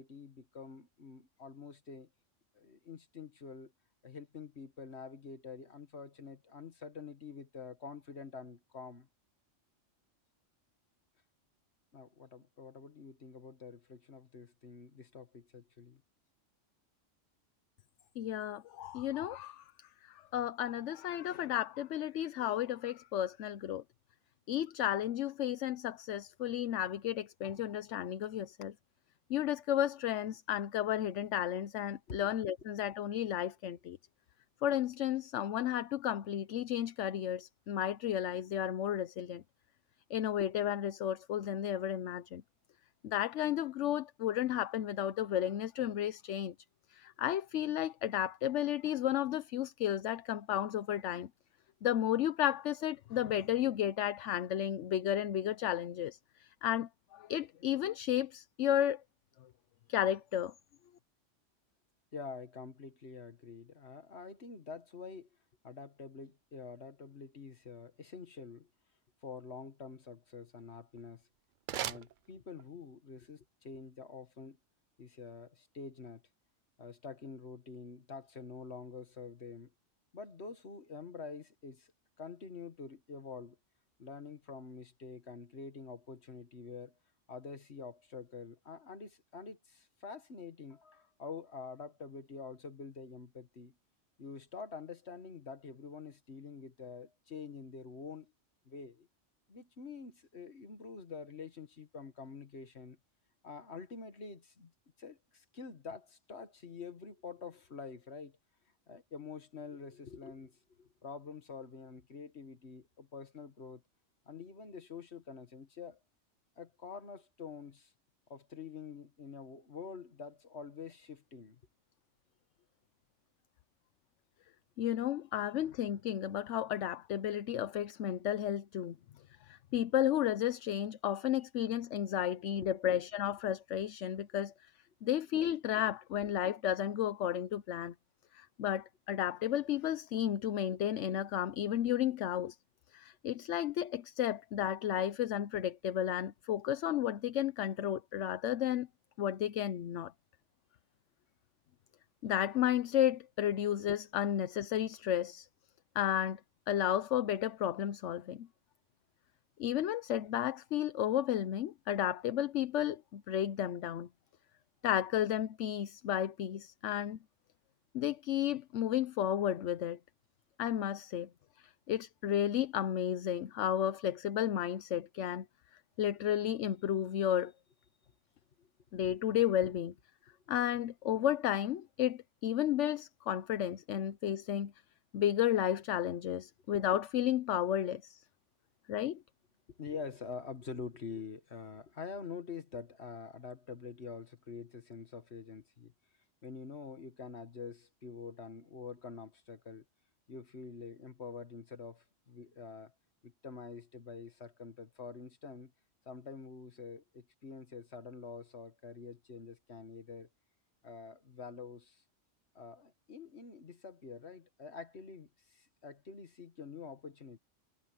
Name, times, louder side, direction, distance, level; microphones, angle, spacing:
voice 1, 0.0-2.1 2.6-3.7 4.0-9.1 11.9-16.0 32.1-32.3 62.1-65.3 65.6-68.7 69.2-71.2 71.7-74.6 75.0-76.2 76.8-79.7 80.1-81.9 82.2-83.6 84.0-86.9 87.3-93.8 94.2-98.3 98.7-99.1 99.5-103.0 103.4-104.7 105.0-108.4 108.9-113.8 114.3-116.0 116.6-117.9 118.3-121.6 132.6-132.7 178.6-178.7 189.7-195.9 196.4-199.8 200.3-202.9 203.2-205.7 206.1-210.3 210.8-212.0 212.6-217.4, left 5 dB, 60° left, 1.9 m, -47 dB
voice 2, 18.2-19.6 20.0-23.8 24.5-28.7 29.3-34.0 34.6-39.4 40.1-42.4 43.0-46.5 46.9-51.3 51.8-59.0 59.9-60.5 124.8-129.0 129.5-134.7 135.0-137.9 138.3-142.6 142.9-148.9 149.2-150.1 152.2-155.5 156.0-156.4 156.7-158.5 159.6-164.1 164.8-167.2 167.9-170.0 170.6-171.3 171.6-175.4 176.0-177.5 178.9-179.9 180.5-184.7 185.1-188.2 188.9-189.2, left 11 dB, 75° left, 1.0 m, -33 dB
sound 1, 70.8-72.9, right 10 dB, 60° right, 0.5 m, -42 dB
omnidirectional pair, 1.3 m